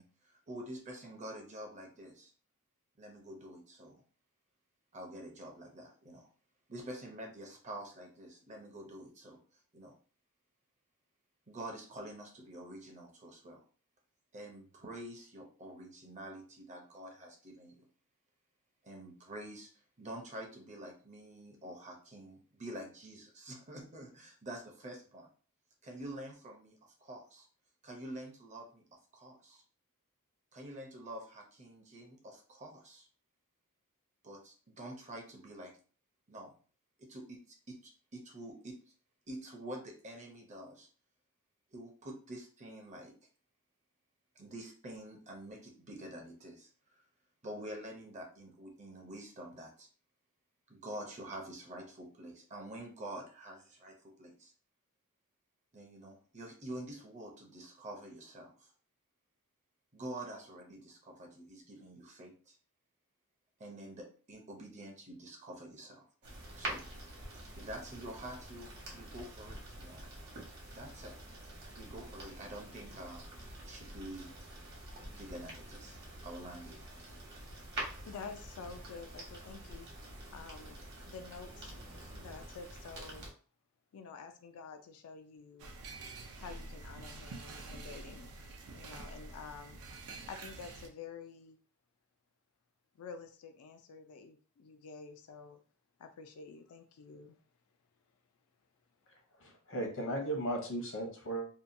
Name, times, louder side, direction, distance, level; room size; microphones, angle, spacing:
voice 1, 0.0-2.3 3.0-4.0 4.9-6.3 6.7-9.4 9.7-10.0 11.5-13.6 14.3-17.9 18.8-25.3 25.8-27.5 27.8-29.6 30.5-33.1 34.2-35.8 36.3-36.5 37.0-38.8 39.3-40.9 41.7-43.1 44.3-46.7 46.9-47.0 47.4-49.9 50.7-54.5 55.7-58.7 59.9-62.6 63.6-66.3 66.6-66.8 67.6-70.1 70.7-71.2 71.8-74.4 75.1-75.9 76.2-77.1, right 1 dB, 35° right, 0.6 m, -47 dB
sound 1, 66.2-83.3, right 1 dB, 50° right, 0.9 m, -47 dB
voice 2, 78.0-79.9 80.3-81.8 82.2-83.3 83.9-85.7 86.4-88.3 88.7-89.9 90.3-91.6 92.9-95.6 96.0-97.4, left 5 dB, 80° left, 0.4 m, -49 dB
sound 2, 85.6-90.9, right 3 dB, 80° right, 0.5 m, -47 dB
voice 3, 99.1-101.5, right 1 dB, 60° left, 0.8 m, -37 dB
2.7 x 2.2 x 2.5 m
head